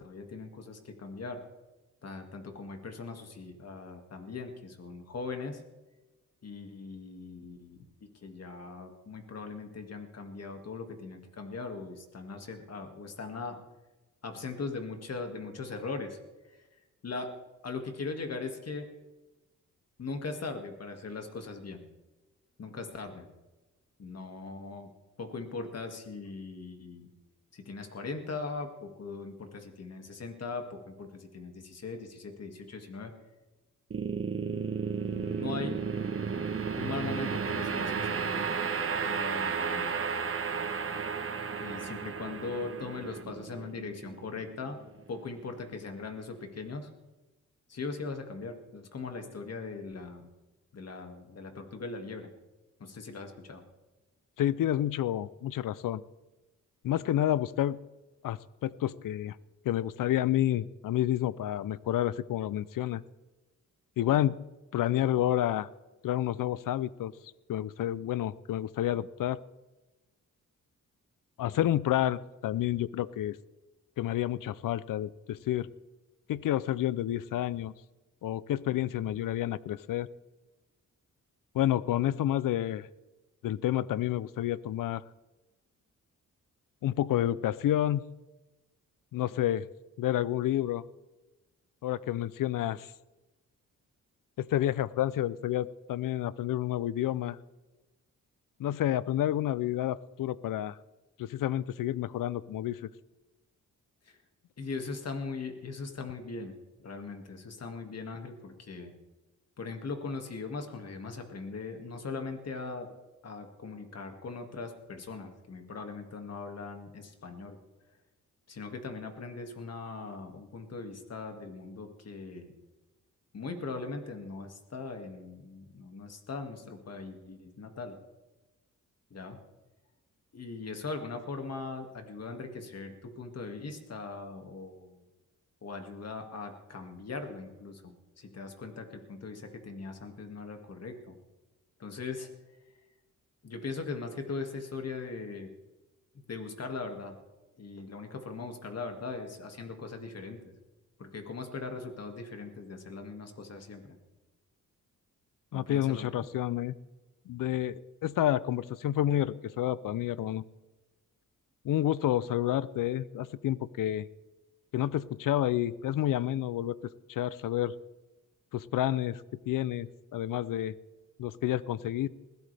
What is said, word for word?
todavía tienen cosas que cambiar, ta- tanto como hay personas así, ah, también que son jóvenes y, y que ya muy probablemente ya han cambiado todo lo que tenían que cambiar o están, a ser- a- o están a- absentos de, mucha- de muchos errores. La, a lo que quiero llegar es que nunca es tarde para hacer las cosas bien. Nunca es tarde. No, poco importa si, si tienes cuarenta, poco importa si tienes sesenta, poco importa si tienes dieciséis, diecisiete, dieciocho, diecinueve. No hay un mal momento para hacer las cosas bien. Y siempre y cuando tomes los pasos en la dirección correcta, poco importa que sean grandes o pequeños, sí o sí vas a cambiar. Es como la historia de la, de la, de la tortuga y la liebre. No sé si la has escuchado. Sí, tienes mucho, mucha razón. Más que nada buscar aspectos que, que me gustaría a mí, a mí mismo para mejorar, así como lo mencionas. Igual planear ahora crear unos nuevos hábitos que me gustaría, bueno, que me gustaría adoptar. Hacer un plan también yo creo que, es, que me haría mucha falta. De decir, ¿qué quiero hacer yo de diez años? ¿O qué experiencias me ayudarían a crecer? Bueno, con esto más de, del tema también me gustaría tomar un poco de educación, no sé, leer algún libro. Ahora que mencionas este viaje a Francia, me gustaría también aprender un nuevo idioma. No sé, aprender alguna habilidad a futuro para precisamente seguir mejorando, como dices. Y eso está muy, eso está muy bien, realmente. Eso está muy bien, Ángel, porque, por ejemplo, con los idiomas, con los idiomas se aprende no solamente a, a comunicar con otras personas que muy probablemente no hablan español, sino que también aprendes una, un punto de vista del mundo que muy probablemente no está en, no, no está en nuestro país natal, ¿ya? Y eso de alguna forma ayuda a enriquecer tu punto de vista o, o ayuda a cambiarlo incluso, si te das cuenta que el punto de vista que tenías antes no era el correcto. Entonces, yo pienso que es más que todo esta historia de, de buscar la verdad. Y la única forma de buscar la verdad es haciendo cosas diferentes. Porque ¿cómo esperar resultados diferentes de hacer las mismas cosas siempre? No No tienes pienso lo mucha mismo. razón, ¿eh? De, esta conversación fue muy enriquecedora para mí, hermano. Un gusto saludarte, ¿eh? Hace tiempo que, que no te escuchaba y es muy ameno volverte a escuchar, saber tus planes que tienes, además de los que ya has conseguido.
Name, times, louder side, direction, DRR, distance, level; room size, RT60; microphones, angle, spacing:
voice 1, 0.0-1.4 2.0-5.6 6.4-7.8 8.2-13.6 14.2-16.2 17.0-17.3 17.6-18.9 20.0-21.8 22.6-23.3 24.0-24.9 25.2-27.1 27.5-33.1 35.1-35.8 36.8-38.4 39.0-40.0 41.6-44.8 45.1-46.9 47.7-50.3 50.7-52.3 52.8-53.6 104.6-108.9 109.6-112.9 113.2-117.6 118.5-122.5 123.3-128.0 129.1-129.4 130.3-135.0 135.6-141.1 141.8-142.3 143.4-145.5 146.3-147.1 147.6-150.4 151.0-154.0 155.5-156.1, left 4 dB, 50° left, 5 dB, 2.2 m, -40 dB
sound 1, 33.9-45.1, right 5 dB, 40° right, 1.2 m, -33 dB
voice 2, 54.4-56.0 56.8-57.8 58.2-59.4 59.6-63.0 64.0-64.4 64.7-65.7 66.0-67.1 67.5-69.4 71.4-73.4 74.0-75.7 76.3-77.7 78.2-80.1 81.5-82.9 83.4-85.0 86.8-88.0 89.1-89.7 90.0-90.8 91.8-92.9 94.4-97.4 98.6-100.8 101.2-102.9 155.5-156.7 157.3-160.4 161.6-164.1 164.7-166.8 167.1-167.7 168.5-170.8 171.2-172.1, left 12 dB, 80° left, 19 dB, 0.6 m, -29 dB
21.0 x 16.0 x 3.4 m, 1.1 s
cardioid pair, 90°, 32 cm